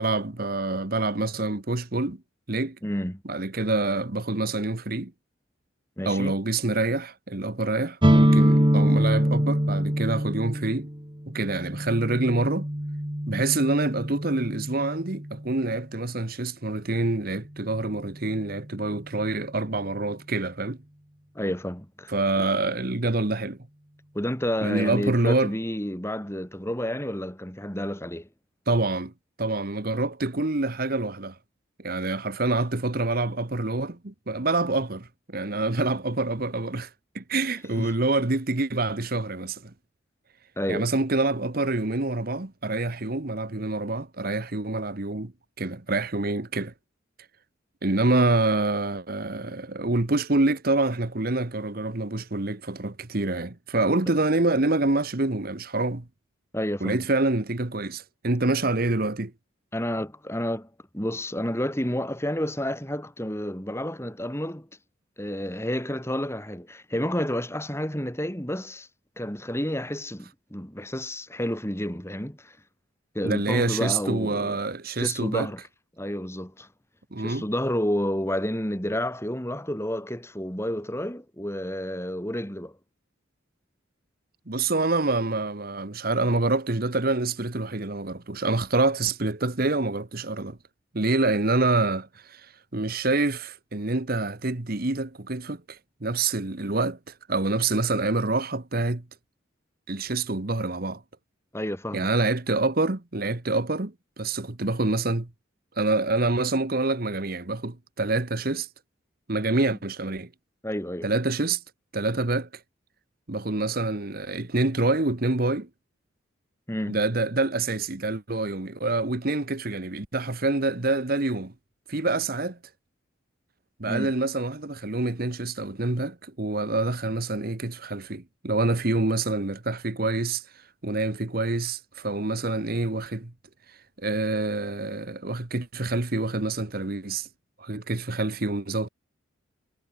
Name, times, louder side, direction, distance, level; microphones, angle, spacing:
voice 1, 0.0-2.2 2.5-2.8 3.2-5.1 6.0-10.9 11.3-12.6 13.3-20.8 22.1-23.6 24.6-25.5 28.7-29.1 29.4-31.3 31.8-36.9 37.1-39.7 40.7-46.7 47.8-56.1 56.8-59.3 73.2-75.5 77.1-77.5 84.5-90.6 90.9-92.4 92.7-97.0 97.3-99.0 99.9-101.0 101.9-105.3 105.8-108.7 109.3-110.3 111.0-111.6 111.9-112.5 113.3-115.7 116.9-121.5 121.9-122.6 123.8-130.4 130.8-133.3 134.0-137.3 137.6-138.9, right 2 dB, 50° right, 1.4 m, -26 dB
voice 2, 2.8-3.2 6.0-6.3 21.3-22.1 22.4-22.5 24.1-28.3 37.7-37.9 40.6-40.9 56.5-57.0 59.7-64.7 65.2-68.9 69.2-72.6 73.1-74.6 75.0-75.6 76.0-76.7 77.2-82.8 101.5-102.1 110.6-111.1 116.7-117.0 123.9-124.1, equal, 15° left, 4.0 m, -30 dB
sound 1, 8.0-15.6, equal, 25° right, 2.6 m, -24 dB
head